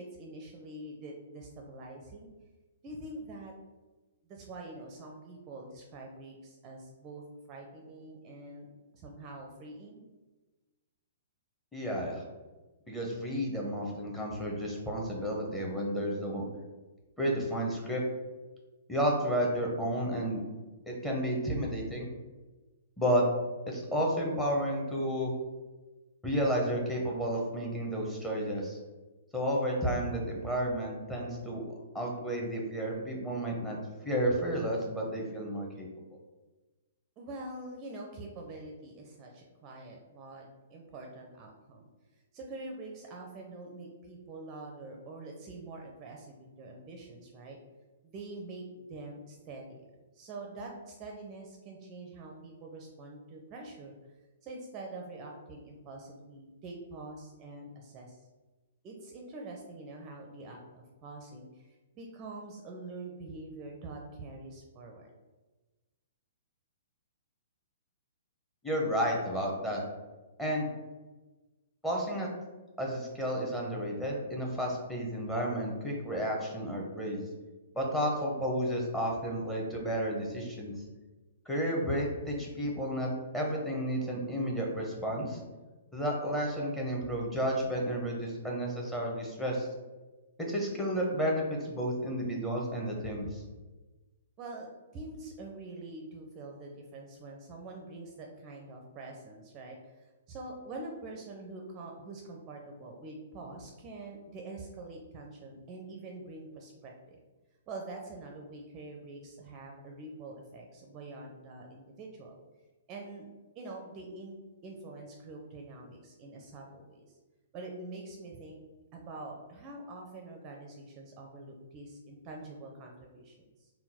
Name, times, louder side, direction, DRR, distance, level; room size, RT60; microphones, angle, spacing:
voice 1, 0.0-2.3 2.8-3.5 4.2-7.2 7.5-8.7 8.9-10.1 37.2-41.9 42.3-47.6 48.0-49.8 50.1-53.9 54.4-58.2 58.8-65.1 94.4-94.7 94.9-107.2 107.7-112.3 112.9-113.2 113.5-117.2 117.5-118.6 118.9-123.7, right 2 dB, 30° right, 1 dB, 0.5 m, -45 dB
voice 2, 11.7-12.2 12.9-16.4 17.2-18.0 18.9-20.4 20.9-22.1 23.0-23.2 23.7-25.3 26.2-28.8 29.3-31.6 31.9-33.8 34.0-35.9 68.6-69.8 70.4-70.7 71.8-72.3 72.8-77.2 77.7-80.8 81.5-85.4 85.9-89.7 90.4-93.4, equal, 5° left, -3 dB, 0.9 m, -31 dB
3.7 x 2.2 x 4.2 m, 1.2 s
figure-of-eight pair, 115°, 0 cm